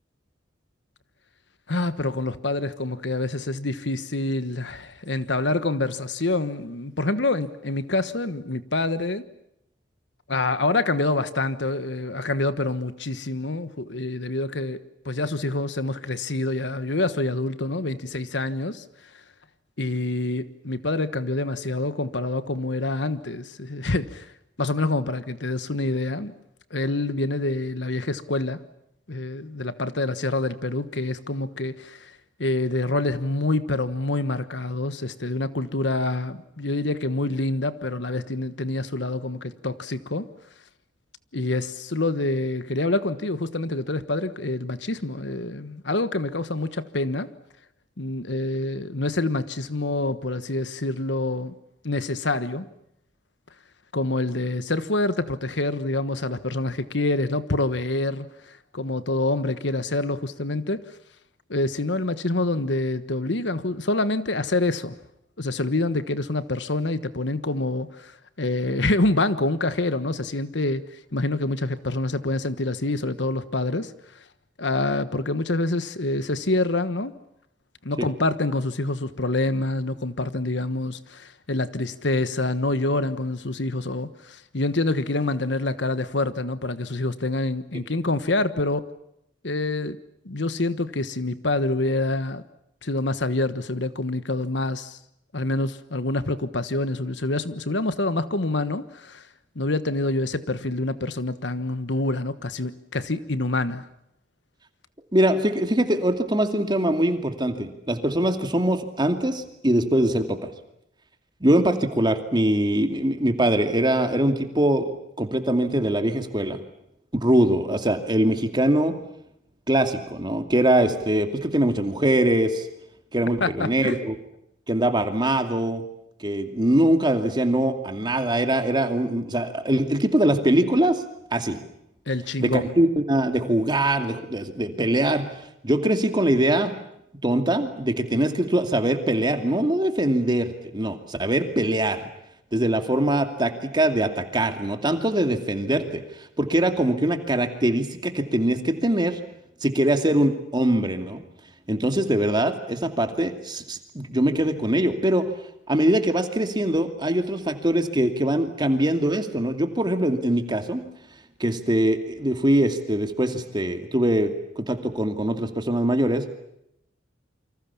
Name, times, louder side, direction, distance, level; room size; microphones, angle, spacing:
voice 1, 1.7-9.2 10.3-14.8 15.0-18.8 19.8-24.3 24.6-26.3 26.7-28.6 29.1-32.1 32.4-40.3 41.3-47.3 48.0-51.5 51.8-52.7 53.9-60.8 61.5-64.9 65.4-70.8 71.1-73.9 74.6-77.1 77.8-88.9 89.4-90.0 90.2-92.4 92.8-95.0 95.3-99.2 99.5-103.9 123.4-124.0 132.1-132.7, left 2 dB, 65° left, 1.3 m, -26 dB
voice 2, 105.1-110.5 111.4-116.6 117.1-119.0 119.7-122.7 123.1-124.1 124.7-125.8 126.2-131.0 131.3-131.6 132.4-135.2 135.6-136.8 137.2-142.0 142.5-149.2 149.6-151.2 151.7-155.3 155.7-160.8 161.4-166.2, right 1 dB, 25° right, 2.5 m, -22 dB
28.5 x 25.5 x 7.1 m
head